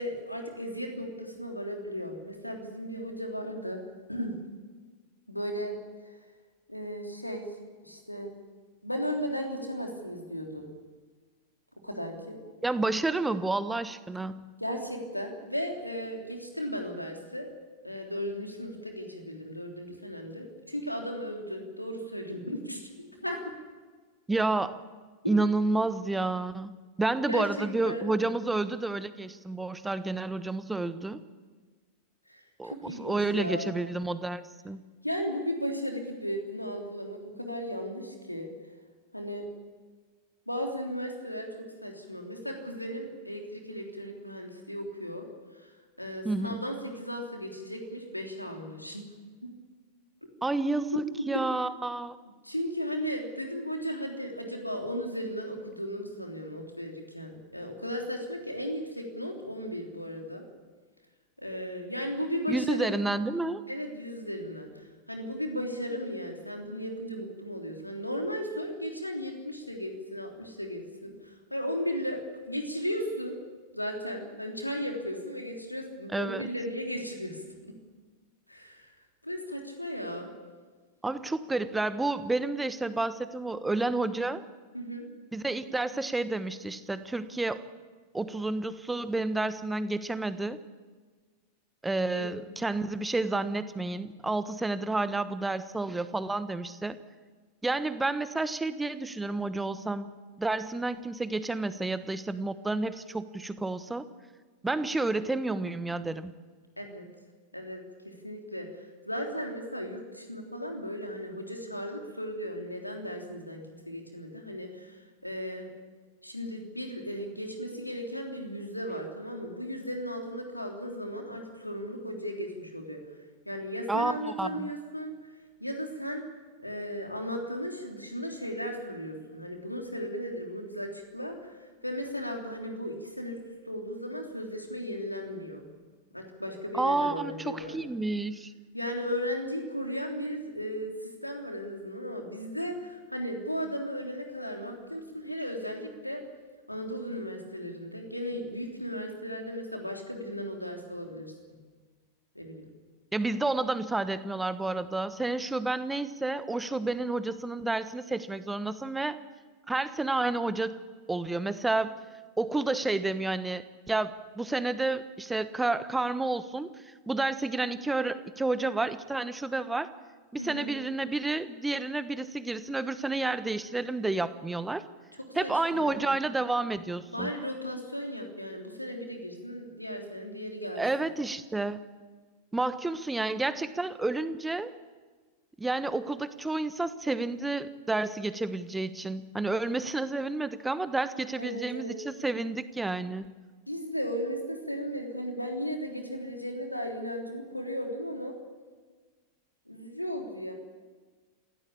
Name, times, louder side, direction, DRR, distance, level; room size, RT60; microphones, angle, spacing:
voice 1, 0.0-3.8 4.1-4.3 5.3-5.7 6.7-7.4 7.8-8.3 8.8-10.7 11.8-12.4 14.6-17.5 17.8-23.4 27.3-28.1 32.3-33.8 35.0-38.5 39.1-39.4 40.5-45.2 45.6-45.7 46.0-49.0 49.4-49.5 50.2-50.3 51.2-51.3 52.4-60.4 61.4-63.2 63.7-72.2 72.4-73.4 73.7-77.4 78.5-78.9 79.2-80.3 84.7-85.1 92.1-92.3 106.8-107.0 107.5-108.7 109.0-115.7 116.2-123.0 123.4-125.3 125.6-126.2 126.6-133.4 133.6-135.6 136.1-137.8 138.7-146.2 146.7-151.3 152.3-152.6 170.4-170.7 175.4-176.2 177.1-180.9 191.4-192.0 193.7-198.3 199.7-200.5, equal, 90° left, 2 dB, 3.4 m, -36 dB
voice 2, 12.6-14.5 24.3-24.7 25.3-31.2 32.6-34.8 46.2-46.6 50.4-52.2 62.5-63.6 76.1-76.5 81.0-84.4 85.3-87.6 88.1-90.6 91.8-97.0 97.6-100.0 100.4-104.1 104.6-106.3 123.9-124.7 136.7-138.5 153.1-159.2 159.7-160.8 161.1-161.9 162.4-166.7 167.1-169.9 170.3-174.8 175.3-177.3 180.8-181.8 182.5-184.7 185.6-193.3, right 2 dB, 10° right, 13 dB, 1.2 m, -30 dB
26.5 x 16.5 x 8.6 m, 1.4 s
figure-of-eight pair, 90°, 0 cm